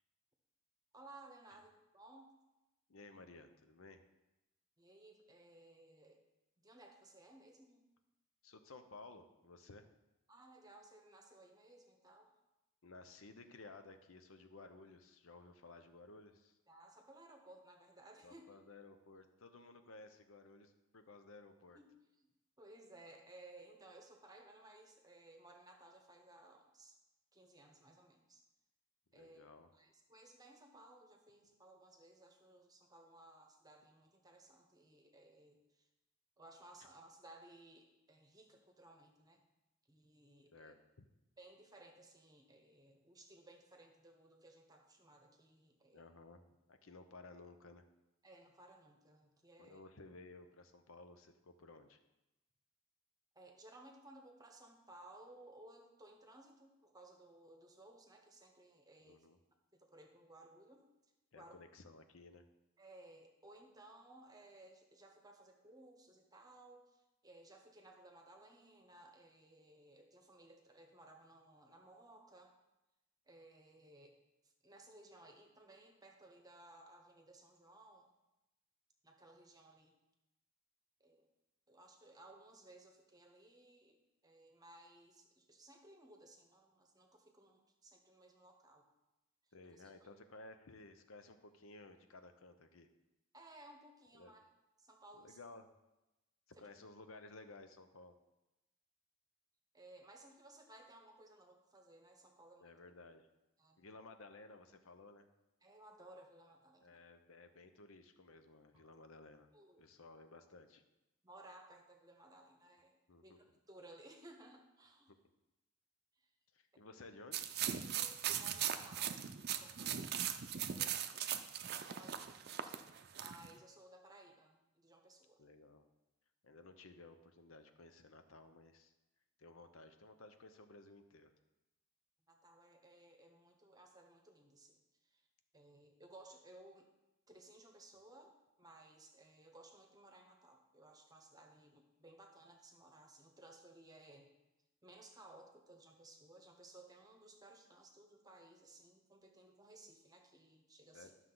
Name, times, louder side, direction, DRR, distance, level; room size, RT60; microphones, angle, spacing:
voice 1, 0.9-2.3 4.8-6.2 6.6-7.9 10.3-12.3 16.7-18.5 21.7-21.9 22.2-22.3 22.6-27.0 27.3-28.4 29.1-29.4 29.7-35.9 36.4-39.4 39.9-40.7 41.4-46.2 48.2-49.8 53.3-59.3 59.7-60.9 61.3-61.5 62.8-72.5 73.3-74.2 74.4-78.1 79.0-79.9 81.0-81.3 81.7-88.9 89.6-89.7 93.3-94.4 94.8-95.4 96.6-96.7 99.7-102.7 103.6-103.8 105.6-107.0 108.7-108.8 109.5-109.9 111.2-115.1 116.1-116.3 116.7-117.0 117.9-119.2 119.6-120.0 120.6-121.4 122.0-125.4 132.3-135.3 135.5-136.9 137.3-144.3 144.8-151.1, right 1 dB, 20° right, 3 dB, 1.0 m, -60 dB
voice 2, 2.9-4.0 8.4-9.9 12.8-16.6 18.2-21.8 29.1-29.7 40.5-41.1 45.9-46.4 46.7-47.9 49.6-52.0 59.0-59.4 61.3-62.4 89.5-92.9 94.1-94.3 95.2-95.7 96.5-98.1 102.6-103.3 103.8-105.3 106.8-109.5 109.8-110.8 113.1-113.4 116.5-117.5 119.8-120.1 121.9-122.2 125.4-125.8 126.4-128.9 129.4-131.3 150.9-151.1, left 3 dB, 80° left, 8 dB, 0.8 m, -57 dB
sound 1, 117.3-123.5, right 9 dB, 50° right, 0.5 m, -39 dB
12.0 x 6.3 x 3.9 m, 0.98 s
head